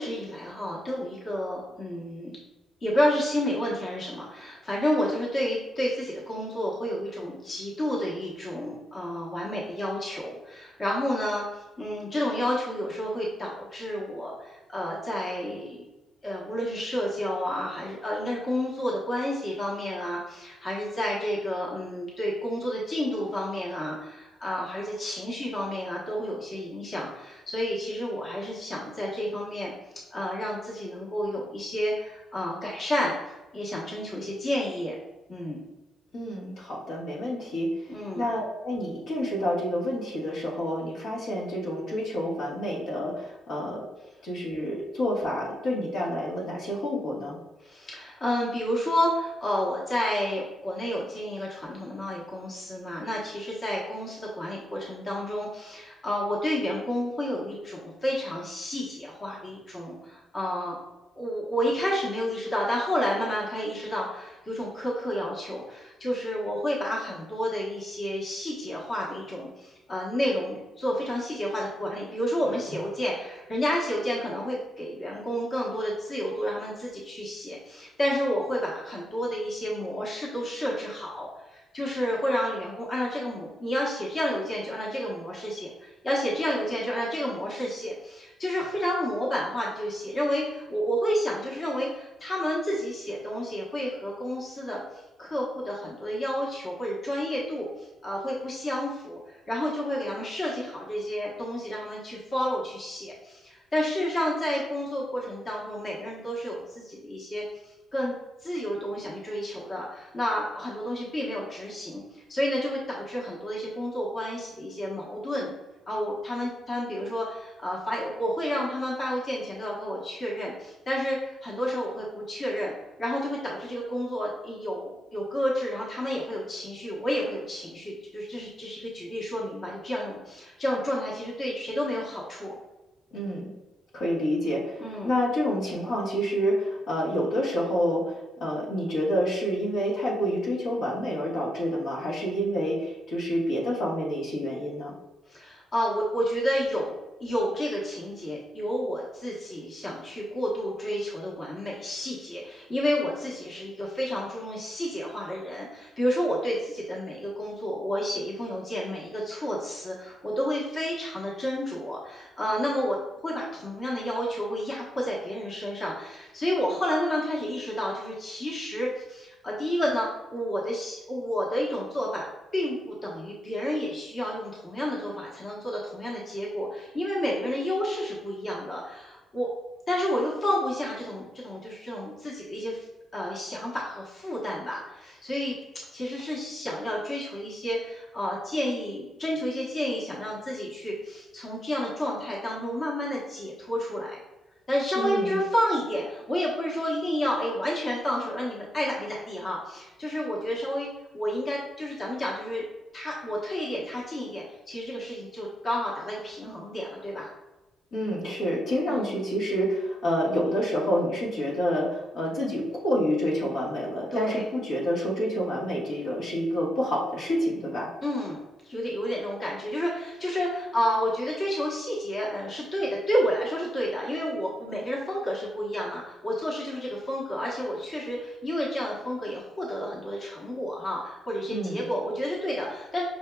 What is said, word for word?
直以来哈，都有一个，嗯，也不知道是心理问题还是什么，反正我就是对于对自己的工作会有一种极度的一种，呃，完美的要求。然后呢，嗯，这种要求有时候会导致我，呃，在呃，无论是社交啊，还是呃，应该是工作的关系方面啊，还是在这个，嗯，对工作的进度方面啊，啊，还是在情绪方面啊，都会有一些影响。所以其实我还是想在这方面，呃，让自己能够有一些，呃，改善，也想征求一些建议，嗯。嗯，好的，没问题。嗯。那在你认识到这个问题的时候，你发现这种追求完美的，呃，就是做法对你带来了哪些后果呢？嗯，比如说，呃，我在国内有经营一个传统的贸易公司嘛，那其实在公司的管理过程当中，呃，我对员工会有一种非常细节化的一种，呃，我我一开始没有意识到，但后来慢慢开始意识到有种苛刻要求。就是我会把很多的一些细节化的一种，呃，内容做非常细节化的管理。比如说我们写邮件，人家写邮件可能会给员工更多的自由度，让他们自己去写。但是我会把很多的一些模式都设置好，就是会让员工按照这个模你要写这样邮件就按照这个模式写，要写这样邮件就按照这个模式写。就是非常模板化地就写，认为我我会想就是认为他们自己写东西会和公司的客户的很多的要求或者专业度，呃，会不相符，然后就会给他们设计好这些东西，让他们去 follow 去写。但事实上在工作过程当中，每个人都是有自己的一些更自由的东西想去追求的，那很多东西并没有执行，所以呢，就会导致很多的一些工作关系的一些矛盾。啊，我他们他们比如说，呃，发我会让他们发邮件前都要跟我确认，但是很多时候我会不确认，然后就会导致这个工作有有搁置，然后他们也会有情绪，我也会有情绪，就是这是这是一个举例说明吧，就这样一种这样的状态其实对谁都没有好处。嗯，可以理解。嗯。那这种情况其实，呃，有的时候，呃，你觉得是因为太过于追求完美而导致的吗？还是因为就是别的方面的一些原因呢？啊，我我觉得有有这个情节，有我自己想去过度追求的完美细节。因为我自己是一个非常注重细节化的人，比如说我对自己的每一个工作，我写一封邮件，每一个措辞我都会非常地斟酌。呃，那么我会把同样的要求会压迫在别人身上，所以我后来慢慢开始意识到，就是其实，呃，第一个呢，我的习我的一种做法并不等于别人也需要用同样的做法才能做到同样的结果，因为每个人的优势是不一样的。我但是我又放不下这种这种就是这种自己的一些，呃，想法和负担吧。所以其实是想要追求一些，呃，建议征求一些建议，想让自己去从这样的状态当中慢慢地解脱出来。但是稍微就是嗯。放一点，我也不是说一定要，哎，完全放手，让你们爱咋地咋地哈。就是我觉得稍微我应该就是咱们讲就是他我退一点，他进一点，其实这个事情就刚好达到一个平衡点了，对吧？嗯，是，听上去其实，呃，有的时候你是觉得，呃，自己过于追求完美了，但是对。不觉得说追求完美这个是一个不好的事情，对吧？嗯，有点有点这种感觉，就是就是，呃，我觉得追求细节，嗯，是对的，对我来说是对的。因为我每个人风格是不一样嘛，我做事就是这个风格，而且我确实因为这样的风格也获得了很多的成果哈，或者一些结果，嗯。我觉得是对的。但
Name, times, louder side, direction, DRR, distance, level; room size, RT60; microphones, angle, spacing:
voice 1, 0.0-2.4 2.8-15.9 16.2-29.7 30.1-34.9 35.3-35.6 37.9-38.3 47.6-60.8 61.1-108.1 108.4-115.5 115.9-122.7 123.0-132.5 134.8-135.1 145.3-146.9 147.2-179.5 179.9-182.8 183.1-194.2 194.7-200.9 201.1-202.6 202.9-207.3 208.9-209.2 214.1-214.5 218.0-218.4 218.6-233.0, equal, 40° left, -4 dB, 1.1 m, -30 dB
voice 2, 36.1-37.7 38.2-43.8 44.2-47.4 133.1-133.5 133.9-138.1 138.4-144.9 195.0-195.4 207.9-217.9 231.5-231.8, equal, 70° left, -4 dB, 1.3 m, -28 dB
5.5 x 2.7 x 2.3 m, 1.0 s
cardioid pair, 90°, 0 cm